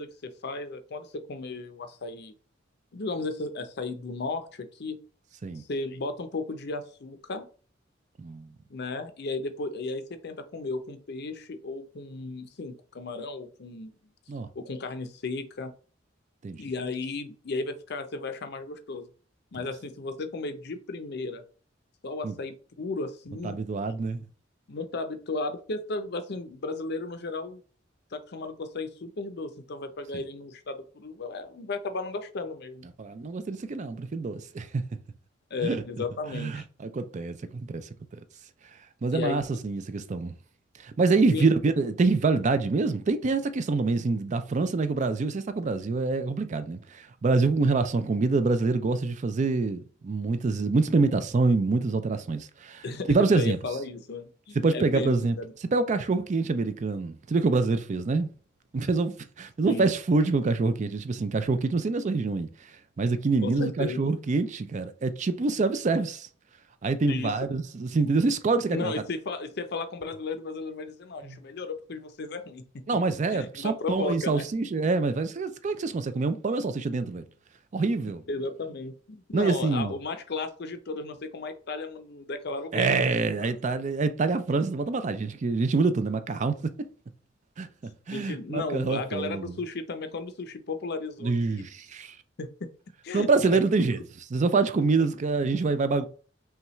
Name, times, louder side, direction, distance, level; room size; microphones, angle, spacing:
voice 1, 0.0-2.3 2.9-5.0 5.5-7.5 8.7-13.9 14.5-15.7 16.6-19.1 19.5-21.4 22.0-23.6 24.7-27.6 28.1-32.9 35.5-36.6 39.1-39.4 41.3-41.6 52.8-55.5 59.6-59.8 63.4-64.0 67.1-67.3 68.7-72.7 73.3-74.4 78.3-83.0 83.5-83.8 88.1-91.6 92.4-92.7 93.0-93.6 95.0-95.1, left 3 dB, 60° left, 0.6 m, -34 dB
voice 2, 8.2-8.5 14.3-14.5 16.4-16.6 22.2-22.3 23.4-24.3 33.0-34.9 35.6-35.8 36.3-37.9 39.0-40.3 40.8-53.6 54.6-55.4 55.7-58.3 58.7-62.5 63.0-66.3 66.8-68.9 71.2-71.4 72.9-77.3 77.7-78.2 79.3-79.9 82.7-86.6 87.6-87.7 88.1-89.6 91.2-92.2 93.1-94.0 94.3-96.0, right 3 dB, 40° right, 0.4 m, -26 dB
5.5 x 2.3 x 3.1 m
head